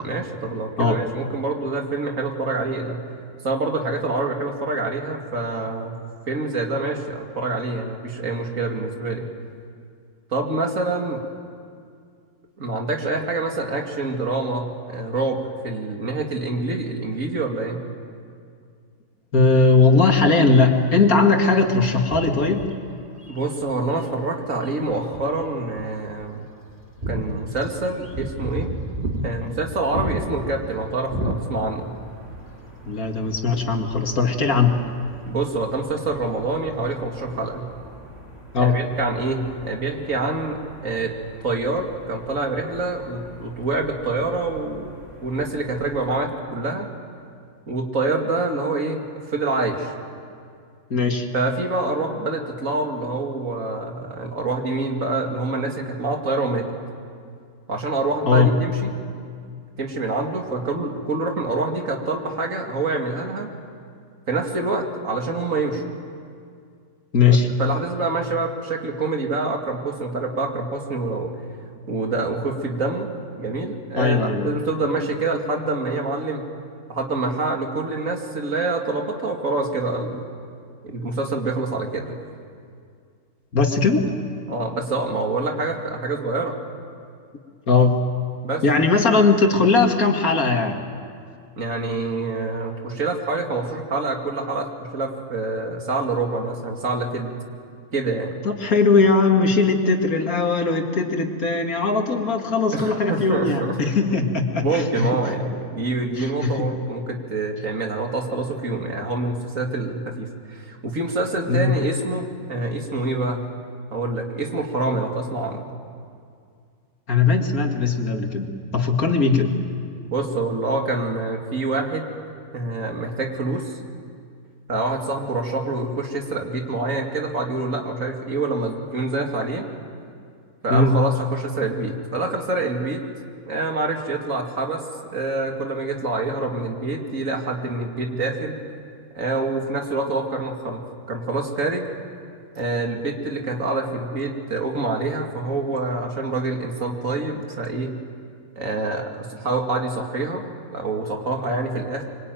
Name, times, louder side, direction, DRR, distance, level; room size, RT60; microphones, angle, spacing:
voice 1, 0.0-3.0 3.4-6.0 6.3-9.3 10.3-11.2 12.6-17.9 23.3-26.4 27.1-28.8 29.2-31.9 35.3-37.7 38.6-41.1 41.4-44.9 45.2-46.9 47.7-49.1 49.3-49.9 51.3-56.6 57.7-58.9 59.8-63.5 64.3-65.8 67.3-71.3 71.9-76.4 76.9-80.2 80.8-82.2 84.5-86.6 88.4-88.6 91.6-97.3 97.9-98.4 102.7-103.8 104.6-113.4 113.9-115.7 120.1-122.1 122.5-123.7 124.7-129.7 130.6-133.0 133.5-134.8 135.1-138.5 139.1-141.9 142.6-147.9 148.6-152.0, right 3 dB, 65° right, 2 dB, 2.9 m, -26 dB
voice 2, 19.3-22.7 32.9-34.8 38.5-38.8 50.9-51.3 58.3-58.5 67.1-67.5 74.0-74.6 83.5-84.1 87.7-88.0 88.6-90.8 98.4-105.3 106.2-106.7 111.5-111.7 117.1-119.5 130.7-131.0, left 4 dB, 80° left, 3 dB, 2.8 m, -19 dB
Chruch bells on a sunday morning, 21.9-24.0 24.6-25.5 25.8-25.9 26.2-26.3 26.7-32.0 32.3-32.5 34.0-34.1, right 1 dB, 35° right, 2.6 m, -30 dB
Quebrada La Vieja - Murmullo desde terreno escarpado, 31.3-46.1, equal, 30° left, 5.8 m, -45 dB
25.5 x 24.0 x 9.3 m, 2.2 s
omnidirectional pair, 1.5 m